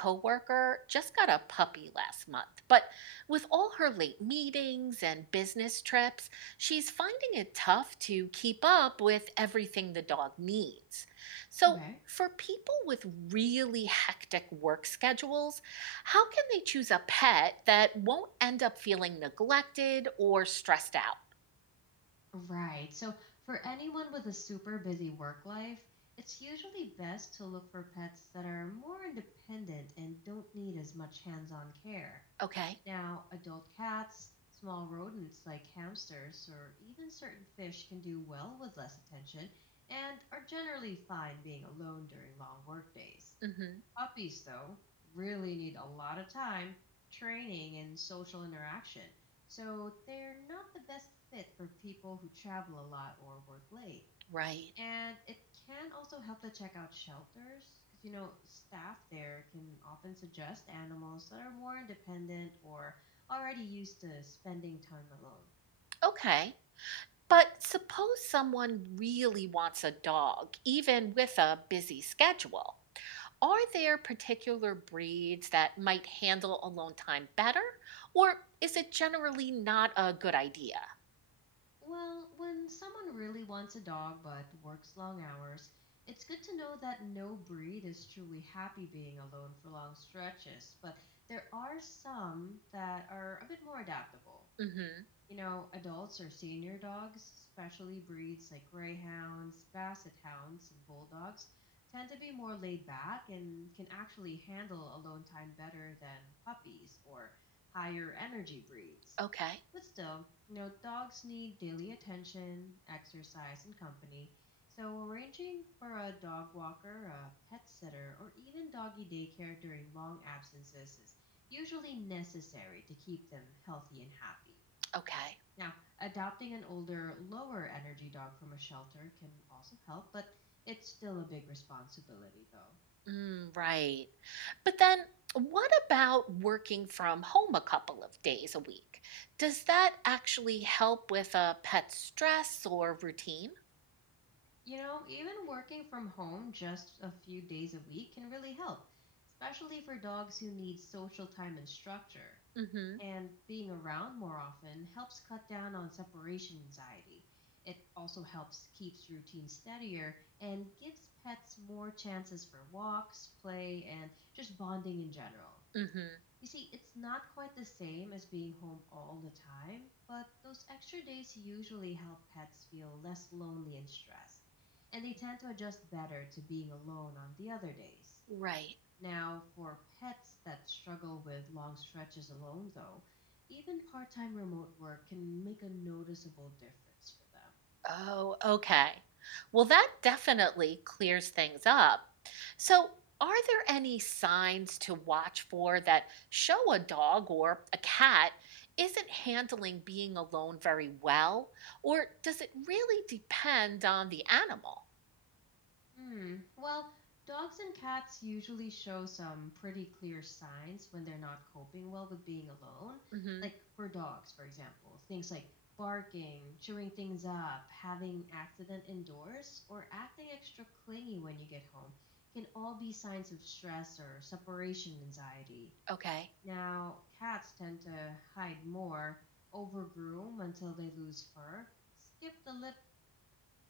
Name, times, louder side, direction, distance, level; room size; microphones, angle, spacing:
voice 1, 0.0-11.8 12.1-21.1 32.4-32.8 43.4-43.8 54.3-54.7 66.0-66.5 66.8-80.9 94.6-95.0 109.2-109.6 124.9-125.3 133.1-135.1 135.3-143.5 152.6-153.0 165.7-166.2 178.3-178.7 187.8-192.9 193.2-197.6 197.8-204.7 213.1-213.5 225.9-226.3, right 11 dB, 65° right, 0.6 m, -32 dB
voice 2, 11.7-12.0 22.3-32.2 32.8-34.3 34.6-43.3 44.0-44.8 45.0-46.7 47.1-49.1 49.5-54.0 54.7-65.5 81.8-94.5 95.3-107.5 107.7-109.2 109.7-114.3 114.7-121.1 121.5-124.6 125.6-132.8 144.6-149.1 149.4-152.4 153.0-165.6 166.4-174.4 174.7-178.2 179.0-183.2 183.5-186.8 187.0-187.5 205.9-213.5 213.8-215.4 215.8-225.7 226.4-229.2 229.5-231.7 232.0-232.7, left 3 dB, 10° left, 2.6 m, -47 dB
7.9 x 7.8 x 7.3 m
wide cardioid pair, 175°, 43 cm